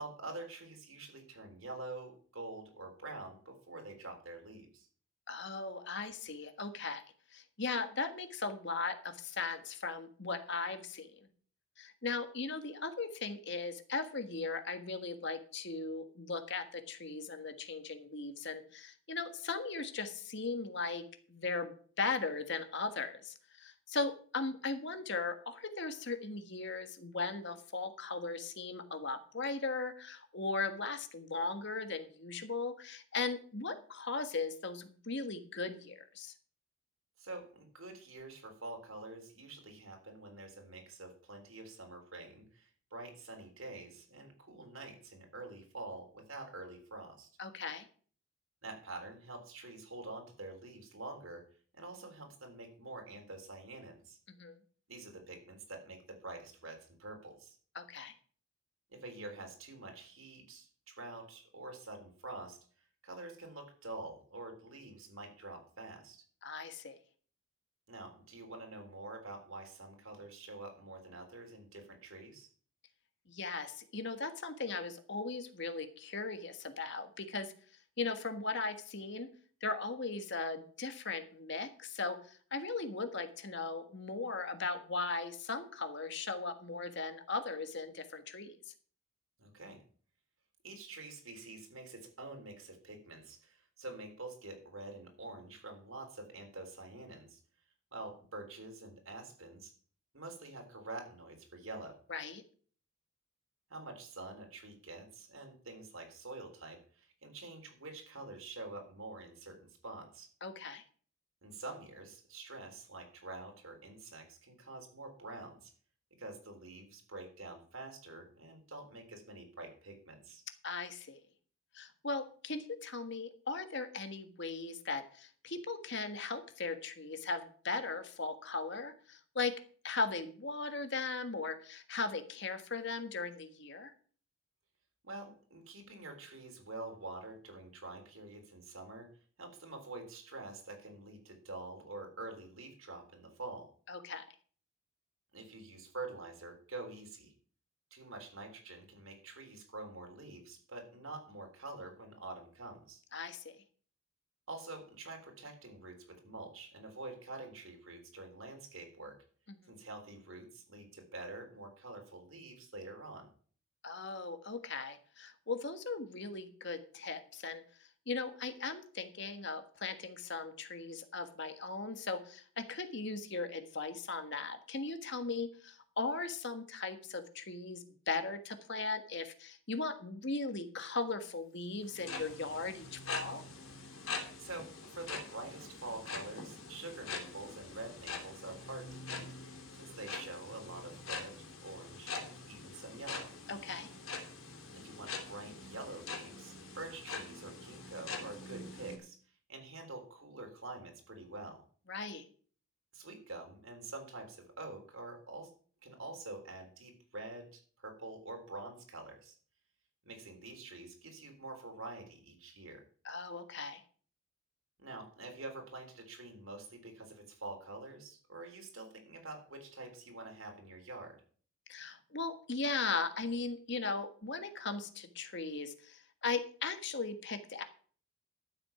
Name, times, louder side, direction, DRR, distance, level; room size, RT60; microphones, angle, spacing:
voice 1, 0.0-4.9 37.2-47.3 48.6-51.4 51.7-54.2 54.9-57.6 58.9-62.6 63.0-66.2 67.9-72.5 89.4-89.8 90.6-97.4 97.9-99.7 100.1-102.0 103.7-110.3 111.4-115.7 116.2-120.4 135.0-139.1 139.4-143.7 145.3-147.3 147.9-153.0 154.5-159.2 159.7-163.3 184.4-189.3 189.7-193.3 194.7-199.2 199.5-201.6 202.9-205.5 205.8-209.3 210.0-212.8 214.8-221.2, right 2 dB, 75° right, 3 dB, 3.8 m, -47 dB
voice 2, 5.3-7.0 7.3-11.2 11.8-21.7 22.0-36.3 47.4-47.9 54.4-54.6 57.8-58.1 66.4-67.0 73.3-77.5 78.0-79.3 79.6-88.7 102.1-102.4 110.4-110.8 120.6-121.2 121.7-129.5 129.8-133.9 143.9-144.3 153.1-153.6 159.5-159.6 163.8-167.6 168.1-183.4 193.5-193.9 201.9-202.3 213.1-213.8 221.7-227.6, left 4 dB, 55° left, 9 dB, 1.5 m, -38 dB
sound 1, 181.8-199.0, left 4 dB, 75° left, 3.4 m, -44 dB
12.5 x 8.1 x 5.8 m, 0.43 s
head